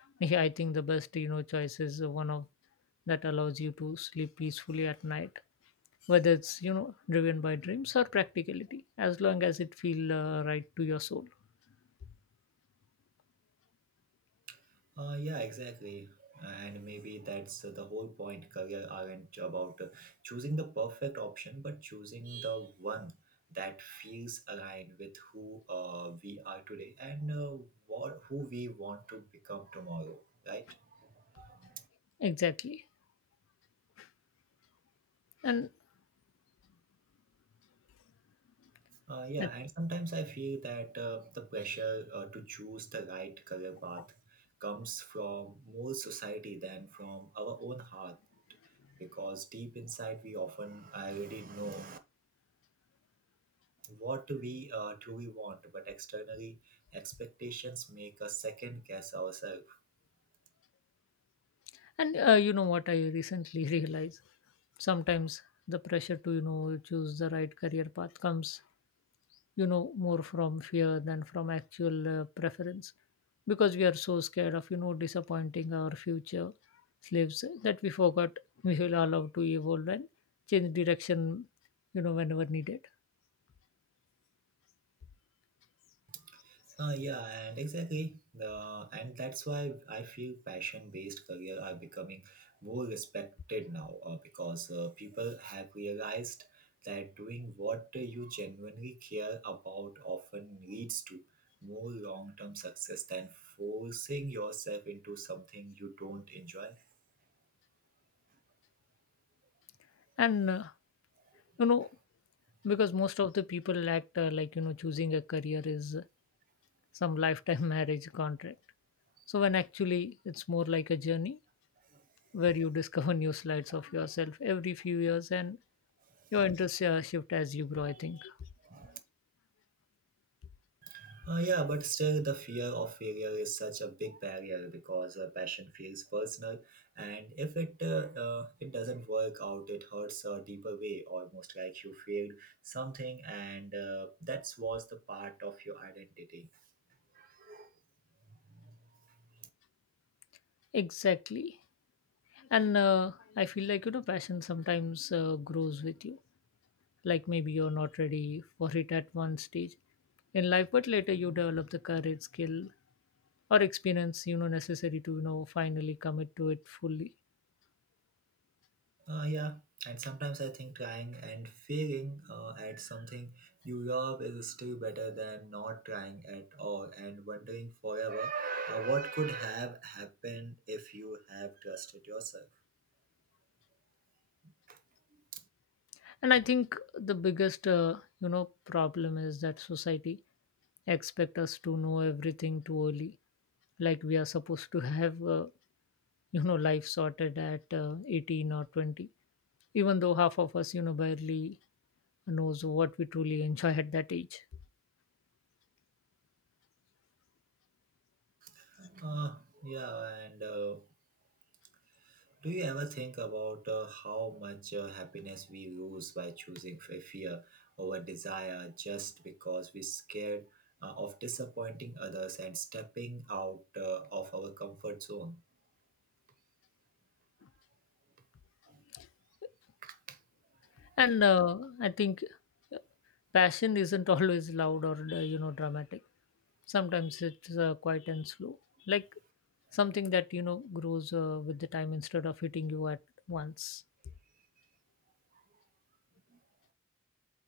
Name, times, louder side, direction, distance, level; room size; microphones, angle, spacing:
voice 1, 0.2-2.5 3.1-5.3 6.1-11.3 32.2-32.8 34.0-34.1 35.4-35.7 39.4-39.5 62.0-64.2 64.8-65.4 65.7-68.6 69.6-72.9 73.5-76.5 77.1-78.3 78.6-80.1 80.5-81.5 81.9-82.8 110.2-110.7 111.6-111.9 112.6-116.0 117.0-118.5 119.3-121.4 122.3-125.6 126.3-128.3 150.7-151.6 152.4-156.2 157.0-159.7 160.3-162.7 163.5-167.1 186.0-190.2 190.9-193.1 193.8-195.5 196.3-199.1 199.7-201.6 202.3-204.4 228.9-229.1 231.0-232.3 232.7-232.8 233.3-236.0 236.7-238.6 238.9-239.0 239.7-243.0 243.3-243.8, left 6 dB, 90° left, 0.4 m, -31 dB
voice 2, 15.0-23.2 23.5-31.9 39.1-48.2 49.0-52.0 53.8-59.8 86.1-101.2 101.6-106.8 119.2-119.3 121.9-122.0 126.2-126.3 127.9-128.0 128.6-129.0 130.8-146.5 147.1-147.7 148.5-148.8 149.4-149.5 169.0-182.5 184.7-184.8 185.3-185.4 208.4-210.9 212.0-220.5 220.8-225.4 228.7-228.8 229.8-230.2 230.8-231.0 246.3-246.4, right 3 dB, 45° right, 1.1 m, -39 dB
8.3 x 3.8 x 4.0 m
head